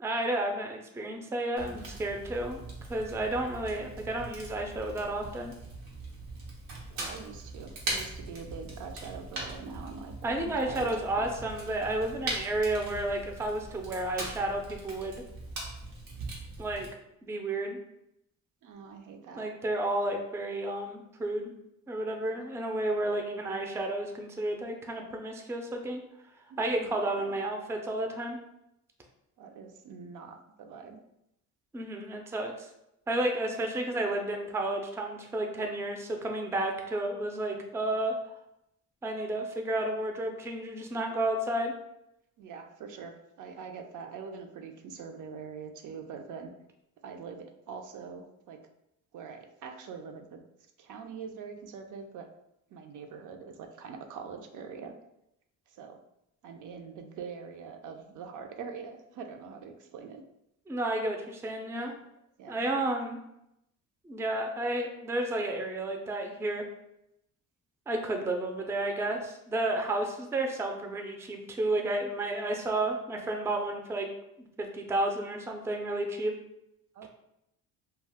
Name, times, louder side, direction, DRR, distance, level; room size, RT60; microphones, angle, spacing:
voice 1, 0.0-2.6 2.9-5.5 10.2-15.2 16.6-16.9 17.2-17.8 19.4-21.5 21.9-26.0 26.6-28.4 31.7-32.7 33.1-38.2 39.0-41.7 60.7-61.9 62.5-63.2 64.0-66.6 67.9-74.1 74.4-76.4, right 1 dB, 10° right, 3 dB, 0.4 m, -31 dB
Fire, 1.6-16.9, right 2 dB, 90° right, 0.8 m, -41 dB
voice 2, 6.9-11.1 18.6-19.5 22.2-22.5 26.6-27.3 29.4-31.0 42.4-46.5 47.0-48.6 49.1-50.4 50.8-52.3 52.7-54.9 55.7-56.0 56.4-60.2 62.4-62.6 76.9-77.1, right 6 dB, 60° right, 5 dB, 0.5 m, -44 dB
2.4 x 2.3 x 3.4 m, 0.82 s
cardioid pair, 90°, 34 cm